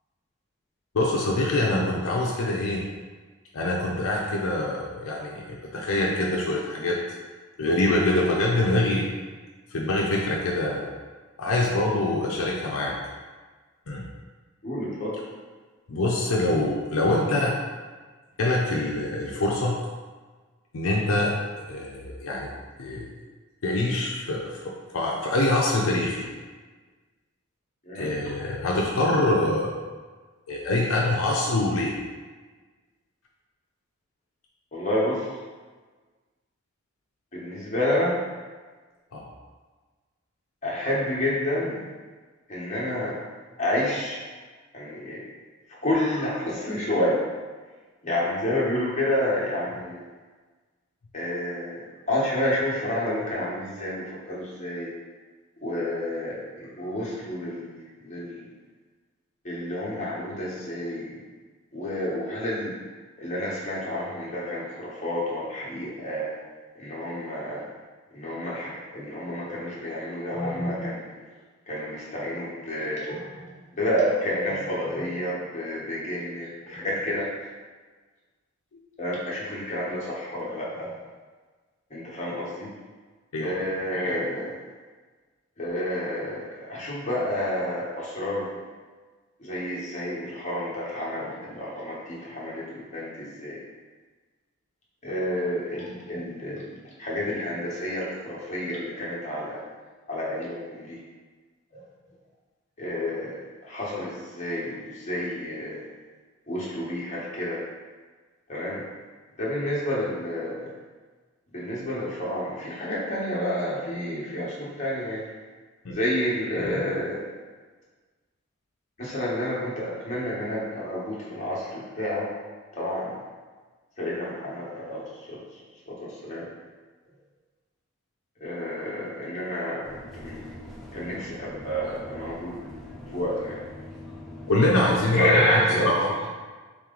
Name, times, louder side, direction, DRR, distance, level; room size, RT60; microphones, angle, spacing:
voice 1, 0.9-2.8 3.5-7.0 7.6-9.1 9.7-10.8 11.4-13.0 13.9-14.1 15.9-17.6 18.4-19.8 20.7-22.5 22.8-23.1 23.6-24.6 24.9-26.3 27.9-29.7 30.5-32.0 39.1-39.2 83.3-83.5 115.8-115.9 134.5-135.4 135.8-136.1, left 2 dB, 85° left, -3 dB, 0.5 m, -24 dB
voice 2, 14.6-15.2 27.8-28.1 34.7-35.3 37.3-38.2 40.6-41.8 42.5-43.2 43.6-44.2 44.7-45.2 45.8-47.2 48.0-50.0 51.1-54.9 55.6-58.5 59.4-61.2 61.7-62.8 63.2-66.3 66.7-67.6 68.1-71.1 71.7-77.3 79.0-80.9 81.9-82.7 83.4-84.5 85.6-88.6 89.4-93.6 95.0-99.6 100.1-101.0 101.7-101.8 102.8-103.3 103.6-105.8 106.5-107.6 108.5-108.8 109.4-110.7 111.5-115.2 115.9-117.2 119.0-122.3 122.7-123.2 124.0-125.6 125.9-126.5 128.4-130.5 130.9-132.6 133.1-133.6 135.1-136.3, left 1 dB, 35° left, -6 dB, 1.1 m, -29 dB
sound 1, 129.8-135.2, left 1 dB, ahead, 0.4 m, -42 dB
3.7 x 3.1 x 3.7 m, 1.4 s
head